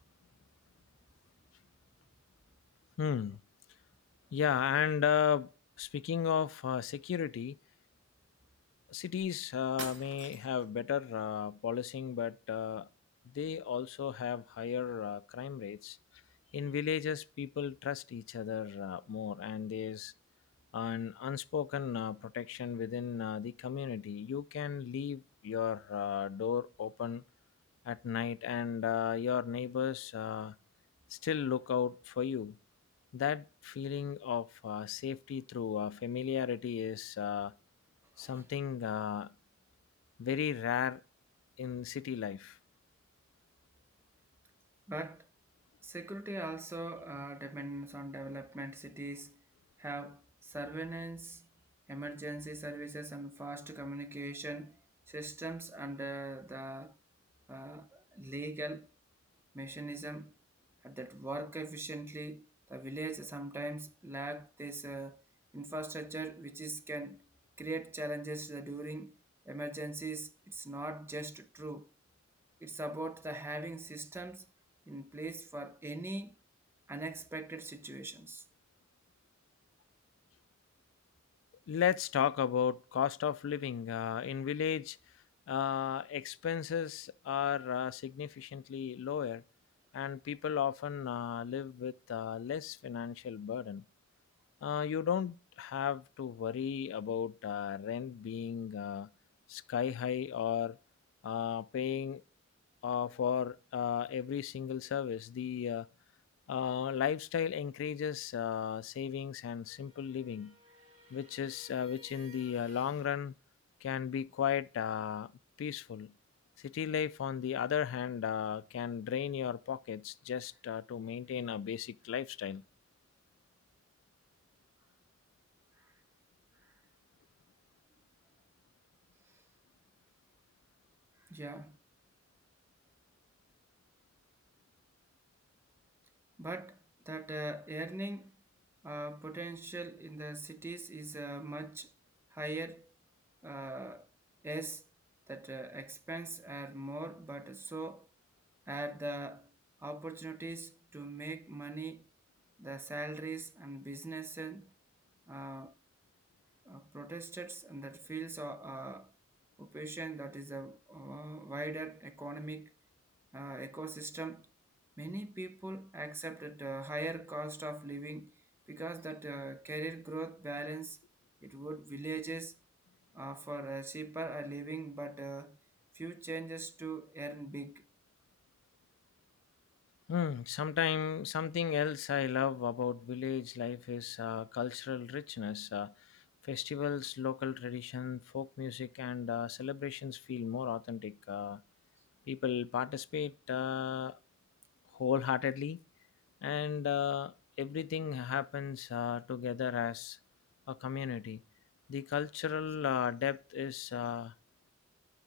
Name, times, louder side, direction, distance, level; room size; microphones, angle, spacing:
voice 1, 3.0-3.4 4.3-5.5 5.8-7.6 8.9-12.9 13.3-16.0 16.5-20.1 20.7-27.2 27.8-30.6 31.1-32.6 33.1-37.5 38.2-39.3 40.2-41.0 41.6-42.6 81.7-85.0 85.5-89.4 89.9-93.8 94.6-99.1 99.5-100.8 101.2-102.2 102.8-105.9 106.5-110.5 111.1-113.3 113.8-115.3 115.6-116.1 116.6-122.6 180.1-191.6 192.3-194.2 194.9-195.8 196.4-200.2 200.7-201.4 201.9-204.3, left 8 dB, 85° left, 0.3 m, -35 dB
sound 1, 9.2-9.3 9.8-10.7, right 4 dB, 70° right, 1.5 m, -45 dB
voice 2, 44.9-45.3 45.8-49.4 49.8-51.5 51.9-54.8 55.1-56.9 57.5-58.9 59.5-60.3 60.8-65.2 65.5-67.2 67.6-69.1 69.5-71.9 72.6-74.5 74.9-76.3 76.9-78.4 131.3-131.8 136.4-136.8 137.1-138.4 138.8-141.9 142.3-142.9 143.4-144.1 144.4-144.8 145.3-148.1 148.7-149.5 149.8-152.1 152.6-154.7 155.3-155.7 156.7-159.1 159.6-162.7 163.3-164.5 165.0-168.3 168.7-171.0 171.4-172.5 173.1-175.6 175.9-177.8, right 2 dB, 10° right, 0.5 m, -41 dB
sound 2, 109.5-113.1, right 1 dB, 40° right, 3.7 m, -58 dB
7.3 x 5.6 x 3.9 m
head